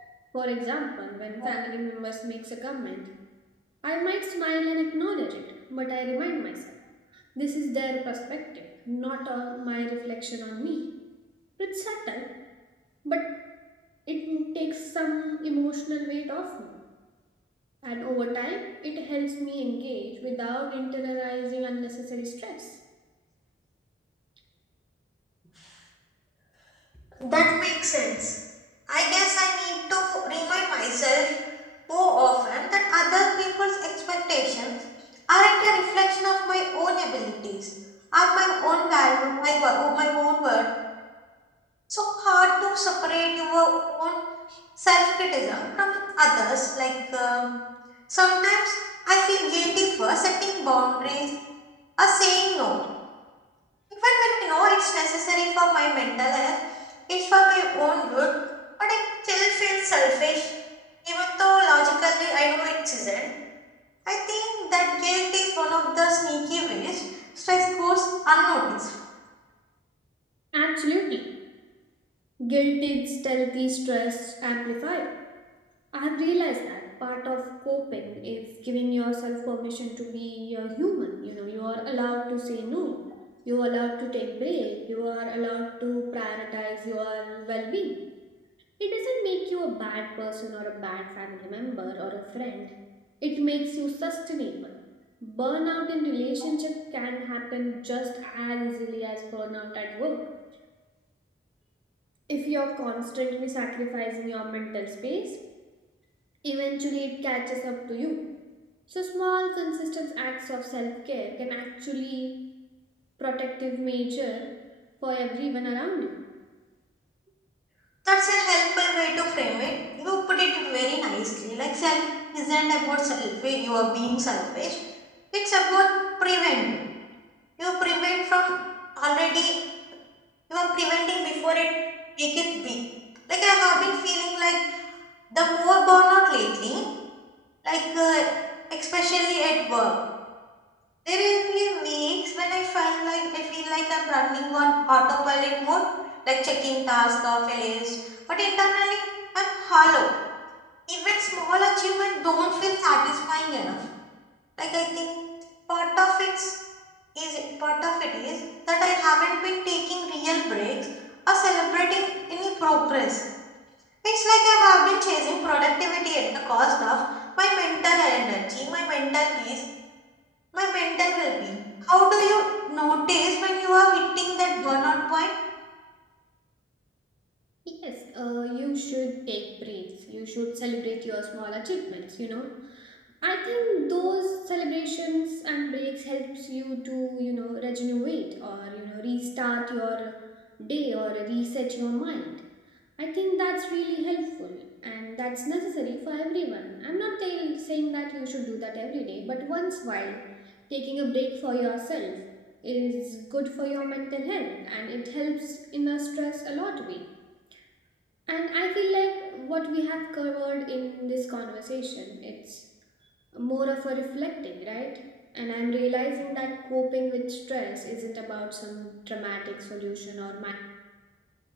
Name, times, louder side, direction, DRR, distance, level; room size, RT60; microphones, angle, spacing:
voice 1, 0.3-3.0 3.8-5.4 5.7-6.7 7.1-10.8 11.6-12.3 13.0-13.2 14.1-16.8 17.8-22.7 44.5-44.6 47.6-47.7 52.8-52.9 61.7-61.9 70.5-71.2 72.4-75.1 75.9-83.0 83.5-88.0 88.8-92.7 93.2-94.8 95.2-100.2 102.3-105.3 106.4-108.2 108.9-112.3 113.2-114.5 115.0-116.2 121.0-121.2 124.0-124.1 177.8-190.2 190.6-192.3 193.0-200.2 200.7-202.2 202.6-207.0 207.5-207.6 208.3-212.6 213.3-215.0 215.3-220.5, right 1 dB, 30° right, 3 dB, 0.8 m, -30 dB
voice 2, 27.2-28.4 28.9-31.3 31.9-34.8 35.3-37.7 38.1-40.7 41.9-44.2 44.8-47.5 48.1-48.7 49.1-51.3 52.0-52.8 53.9-56.6 57.1-58.3 58.8-60.5 61.0-63.3 64.1-68.9 118.0-122.0 122.3-124.8 125.3-125.9 126.2-126.8 127.6-128.5 129.0-129.5 130.5-131.7 132.2-132.8 133.3-134.8 135.3-136.9 137.6-138.3 138.7-140.0 141.1-145.8 146.3-149.1 149.3-150.1 150.9-153.8 154.6-155.2 155.7-156.5 157.2-160.8 161.3-163.2 164.0-167.0 167.4-169.6 170.5-175.3, equal, ahead, -5 dB, 1.5 m, -23 dB
7.7 x 5.7 x 3.4 m, 1.3 s
head